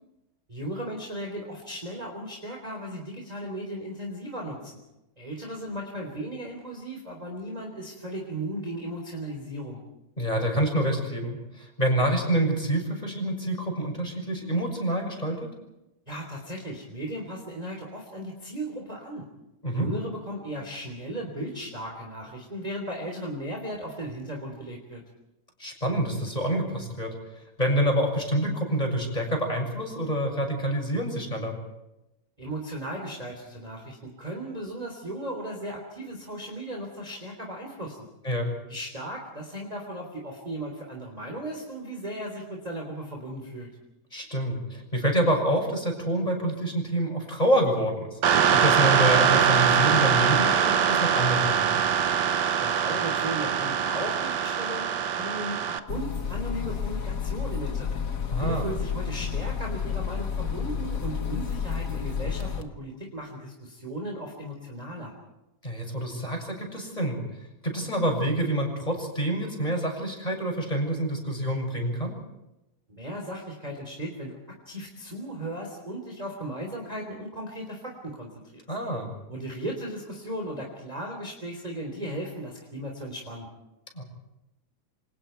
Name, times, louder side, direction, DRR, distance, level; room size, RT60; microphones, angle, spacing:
voice 1, 0.5-4.8 5.2-9.8 16.1-19.2 19.7-25.0 32.4-38.1 38.7-43.7 52.6-58.0 58.4-65.1 73.0-74.4 74.7-78.6 79.3-83.5, right 1 dB, 15° right, 0 dB, 3.6 m, -36 dB
voice 2, 10.2-15.5 19.6-19.9 25.6-27.1 27.6-31.6 38.2-38.5 44.1-48.2 48.5-51.8 58.3-58.6 65.6-67.2 67.6-72.2 78.7-79.1 83.9-84.0, right 1 dB, 10° left, 2 dB, 6.4 m, -27 dB
sound 1, 48.2-55.8, right 8 dB, 65° right, 1.0 m, -23 dB
sound 2, 55.9-62.6, left 7 dB, 45° left, 1.1 m, -31 dB
28.5 x 26.5 x 4.6 m, 0.92 s
omnidirectional pair, 3.3 m